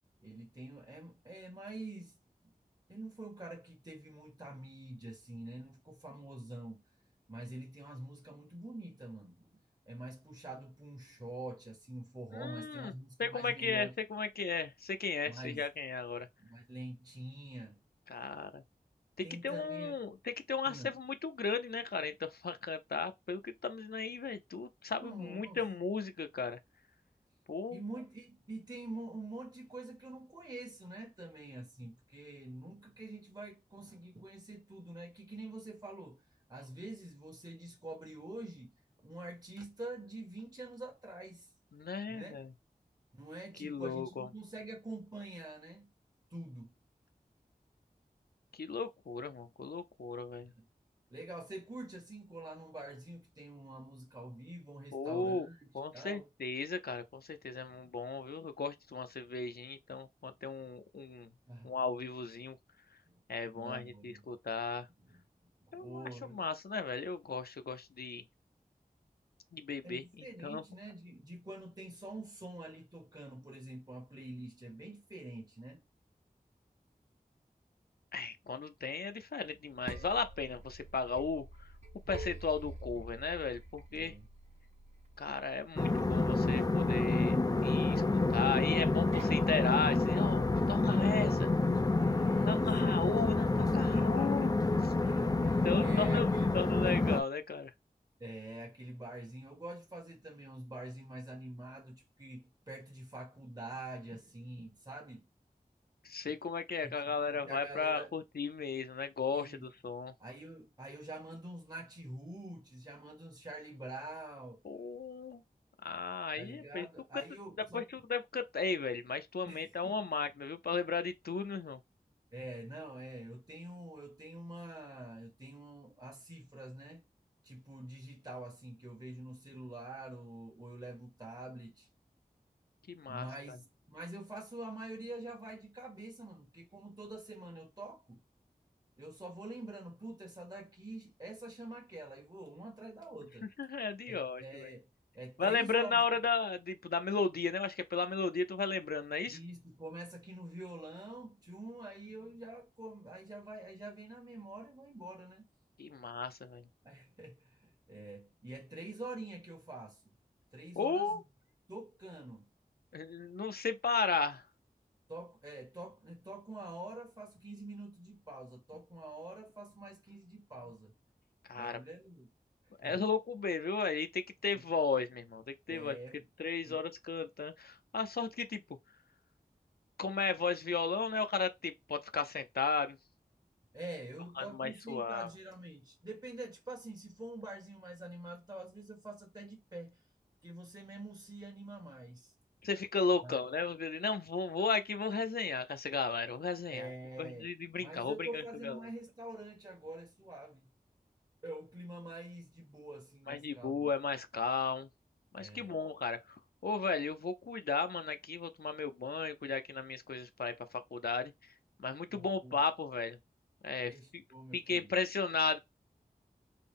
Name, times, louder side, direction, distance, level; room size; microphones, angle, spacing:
voice 1, 0.2-2.2 2.4-2.5 2.9-6.8 7.3-9.6 9.9-13.9 15.2-15.6 16.4-17.8 19.2-20.0 20.7-20.9 24.9-25.6 27.7-36.2 36.5-38.7 39.0-41.5 42.1-42.5 43.1-45.9 46.3-46.8 50.4-50.6 51.1-55.7 55.9-56.3 57.7-57.9 61.5-61.7 63.1-63.2 63.5-64.3 65.0-65.2 65.6-66.4 69.8-75.8 83.9-84.3 91.8-92.9 93.9-96.6 98.2-105.3 106.8-108.1 109.3-109.7 110.2-114.6 116.4-117.9 119.5-120.0 122.3-127.0 127.4-131.9 133.1-138.2 139.0-143.5 144.1-146.0 149.3-155.5 156.8-160.0 160.5-161.2 161.7-162.5 165.1-170.9 171.5-172.3 172.8-173.0 174.5-174.6 175.7-176.2 176.6-176.8 183.7-190.0 190.4-192.3 193.2-193.4 196.7-197.5 197.8-200.7 201.4-203.9 205.4-205.8 212.1-212.6 213.8-215.0, right 2 dB, 25° right, 1.1 m, -46 dB
voice 2, 12.3-12.9 13.2-16.3 18.1-18.6 19.2-26.6 27.5-27.8 41.7-42.5 43.6-44.3 48.6-50.5 54.9-55.5 55.7-61.3 61.6-62.6 63.3-64.9 65.7-68.2 69.5-70.6 78.1-81.7 82.1-84.1 85.2-88.0 88.3-91.5 92.5-94.5 95.3-97.7 106.0-110.1 114.6-115.4 115.8-116.9 117.7-121.8 132.9-133.6 143.6-144.7 145.4-149.4 155.8-156.7 160.8-161.2 162.9-164.5 171.5-171.8 172.8-176.0 176.4-178.6 180.0-183.0 184.4-185.3 192.6-196.9 197.2-198.8 203.3-204.9 205.3-211.3 211.8-213.2 213.6-214.2 214.5-215.6, left 5 dB, 85° left, 0.5 m, -35 dB
sound 1, 79.5-91.4, right 2 dB, 45° right, 0.7 m, -49 dB
sound 2, 85.8-97.2, left 3 dB, 25° left, 0.4 m, -29 dB
3.8 x 2.0 x 3.5 m
wide cardioid pair, 55°, 16 cm